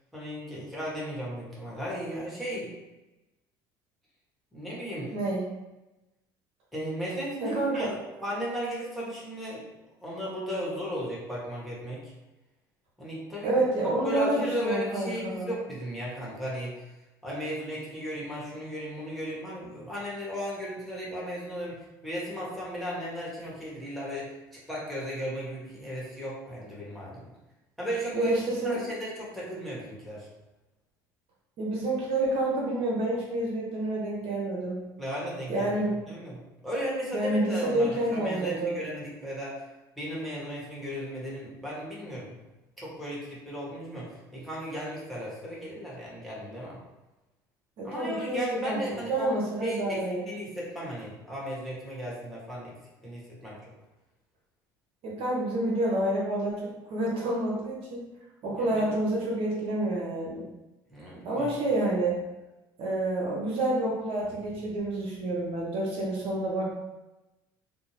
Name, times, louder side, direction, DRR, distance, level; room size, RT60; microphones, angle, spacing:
voice 1, 0.1-2.7 4.5-5.1 6.7-7.9 8.2-9.7 10.0-12.1 13.0-13.6 14.0-16.7 17.2-27.3 27.8-28.3 28.6-30.3 35.0-35.8 36.1-39.6 40.0-42.4 42.8-46.8 47.8-52.7 53.0-53.6 58.5-58.9 60.9-61.5, equal, ahead, -7 dB, 1.2 m, -35 dB
voice 2, 7.4-7.9 13.4-15.5 28.1-28.8 31.6-34.8 35.5-36.2 37.1-38.8 47.8-48.8 49.1-50.2 55.0-58.0 58.4-60.5 61.2-62.2 62.8-66.8, right 1 dB, 60° right, -4 dB, 0.8 m, -28 dB
2.6 x 2.0 x 3.2 m, 1.0 s
hypercardioid pair, 75°, 11 cm